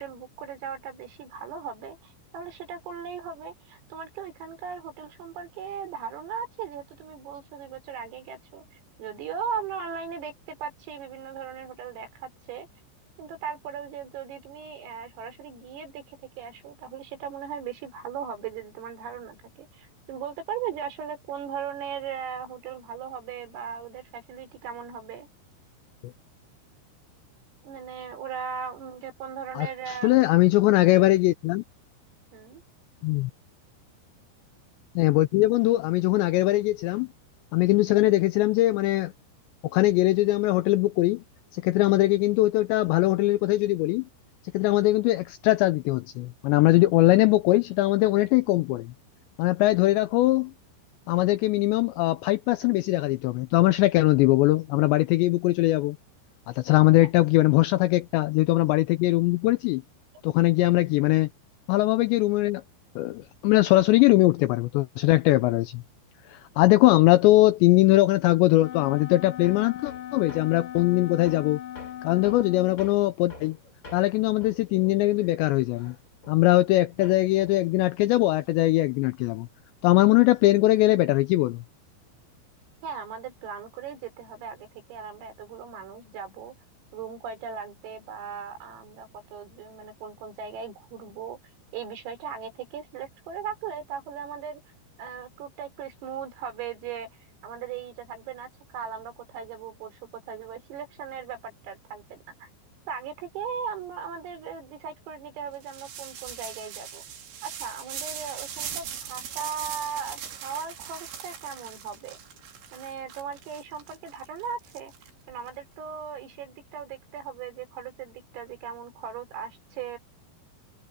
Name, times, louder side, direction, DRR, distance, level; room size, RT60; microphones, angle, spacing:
voice 1, 0.0-8.6 9.0-12.7 13.2-25.3 27.6-30.2 32.3-32.6 82.8-86.6 86.9-91.4 91.7-94.6 95.0-97.1 97.4-100.0 100.3-102.5 102.9-107.0 107.4-112.2 112.7-114.9 115.3-120.0, right 7 dB, 85° right, 7.1 m, -38 dB
voice 2, 29.5-31.6 33.0-33.3 35.0-37.1 37.5-39.1 39.7-41.2 41.5-44.1 44.5-48.9 49.4-50.5 51.1-56.0 56.5-59.8 60.2-61.3 61.7-62.6 63.0-65.8 66.3-71.6 72.0-73.6 73.9-76.0 76.3-79.5 79.8-81.6, left 18 dB, 90° left, 2.5 m, -21 dB
Wind instrument woodwind instrument, 68.6-72.9, left 11 dB, 70° left, 2.9 m, -39 dB
Hammer, 69.4-76.8 77.0-78.8, left 2 dB, 20° left, 3.8 m, -49 dB
sound 1, 105.6-115.5, right 8 dB, 65° right, 5.2 m, -40 dB
open air
omnidirectional pair, 5.8 m